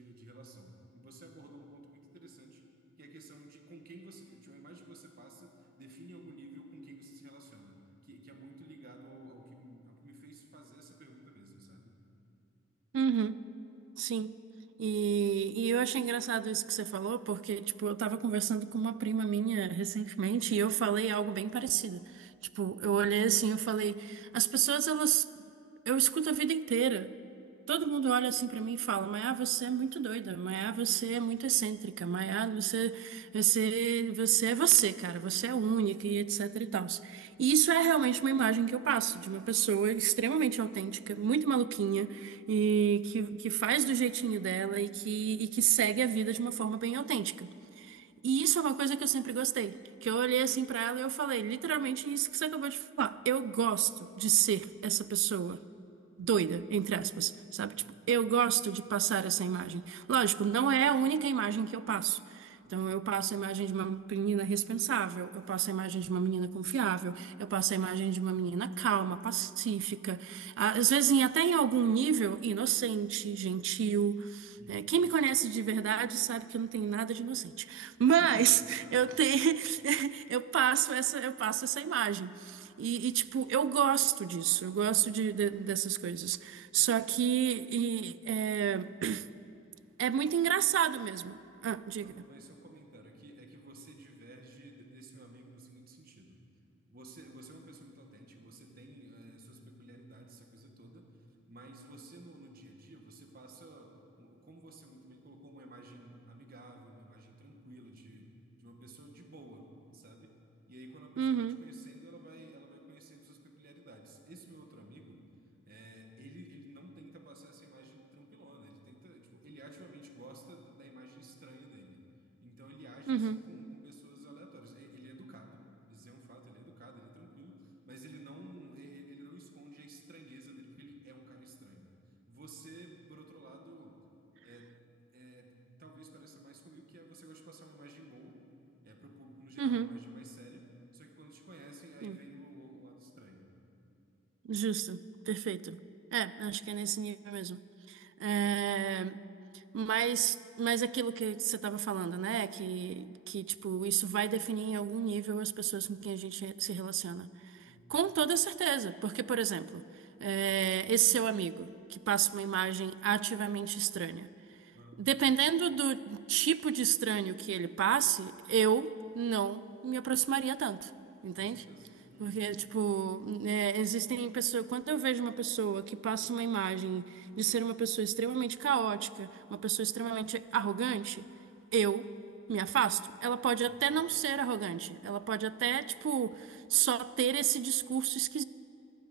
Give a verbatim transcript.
de relação. E você abordou um ponto muito interessante, que é a questão de com quem você, de uma imagem que você passa, define em algum nível com quem você se relaciona, que, que é muito ligado ao, ao, que, ao que me fez fazer essa pergunta mesmo, sabe? Uhum. Sim. E, e eu achei engraçado isso que você falou, porque, tipo, eu tava conversando com uma prima minha recentemente e eu falei algo bem parecido. Tipo, eu olhei assim, eu falei, as pessoas, elas, eu escuto a vida inteira. Todo mundo olha assim pra mim e fala, Maiá, você é muito doida, Maiá, você é muito excêntrica, Maiá, você, você, você é você, cara, você é única e etc e tal. E isso é realmente uma imagem que eu passo, de uma pessoa extremamente autêntica, muito maluquinha, e que, que faz do jeitinho dela e que, e que segue a vida de uma forma bem autêntica. E isso é uma coisa que eu sempre gostei, que eu olhei assim pra ela e eu falei, literalmente isso que você acabou de falar, eu gosto de ser essa pessoa doida, entre aspas, sabe? Tipo, eu gosto de passar essa imagem. Lógico, não é a única imagem que eu passo. Então, eu passo a imagem de uma menina responsável, eu passo a imagem de uma menina confiável, eu passo a imagem de uma menina calma, pacífica, às vezes até em algum nível inocente, gentil. É, quem me conhece de verdade sabe que eu não tenho nada de inocente. Mas eu tenho, eu passo essa, eu passo essa imagem. E, e, tipo, eu gosto disso, eu gosto de, de, dessas coisas. Só que e, é, é muito engraçado mesmo. Ah, diga. Mas seu comentário aqui é que você diverge desse meu amigo no seguinte sentido. Você, você é uma pessoa muito autêntica, você tem é, suas peculiaridades, essa coisa toda, mas você no, no dia a dia, você passa, como você muito bem colocou, uma imagem amigável, uma imagem tranquila, de, de uma pessoa de boa, sabe? E aí quando a pessoa uhum. vai te conhecendo, ela vai, ela vai conhecendo suas peculiaridades. Esse meu outro amigo, é, ele, ele não tenta passar essa imagem tranquilona, ele tenta, tipo, ele ativamente gosta da imagem estranha dele. Então ele age uhum. assim, com, com pessoas aleatórias. Ele é educado, isso é um fato, ele é educado, ele é tranquilo, mas ele não, ele, ele não esconde a estranheza dele, porque ele é um cara estranho. Você, por outro lado, é, é, talvez pareça mais comigo, que é você gosta de passar uma imagem boa, é para o público no geral, uhum. uma imagem mais séria. Só que quando te conhecem, aí Sim. vem o, o lado estranho. Justo, perfeito. É, acho que é nesse nível mesmo. É, mas, mas aquilo que você estava falando, né? Que, que, tipo, isso vai definir em algum nível as pessoas com quem a gente se relaciona. Com toda certeza. Porque, por exemplo, é, esse seu amigo que passa uma imagem ativamente estranha. Dependendo do tipo de estranho que ele passe, eu não me aproximaria tanto, entende? Porque, tipo, é, existem pessoas... Quando eu vejo uma pessoa que passa uma imagem de ser uma pessoa extremamente caótica, uma pessoa extremamente arrogante, eu me afasto. Ela pode até não ser arrogante, ela pode até, tipo, só ter esse discurso esquisito,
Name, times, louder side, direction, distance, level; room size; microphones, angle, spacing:
voice 1, 0.0-2.6 3.0-12.0 57.7-57.9 74.6-74.9 78.2-79.0 90.2-90.5 92.0-96.4 96.9-101.1 101.5-108.3 108.6-110.3 110.7-115.2 115.6-122.0 122.4-131.9 132.3-134.0 134.4-134.7 135.1-138.4 138.8-140.6 140.9-143.5 157.7-158.0 164.7-165.1 171.3-172.4 183.7-183.9, right 1 dB, 50° right, 1.1 m, -53 dB
voice 2, 12.9-13.4 14.0-14.3 14.8-22.3 22.6-25.2 25.9-27.1 27.7-47.5 47.8-49.8 50.0-55.6 56.2-89.2 90.0-91.4 91.6-92.1 111.2-111.6 123.1-123.4 139.6-139.9 142.0-142.2 144.4-145.0 145.3-145.8 146.1-147.6 147.9-149.2 149.7-157.3 157.9-159.8 160.2-164.3 165.0-170.9 171.2-171.6 172.2-181.3 181.7-182.1 182.5-188.4, right 9 dB, 80° right, 0.3 m, -30 dB
13.5 x 11.5 x 4.0 m
head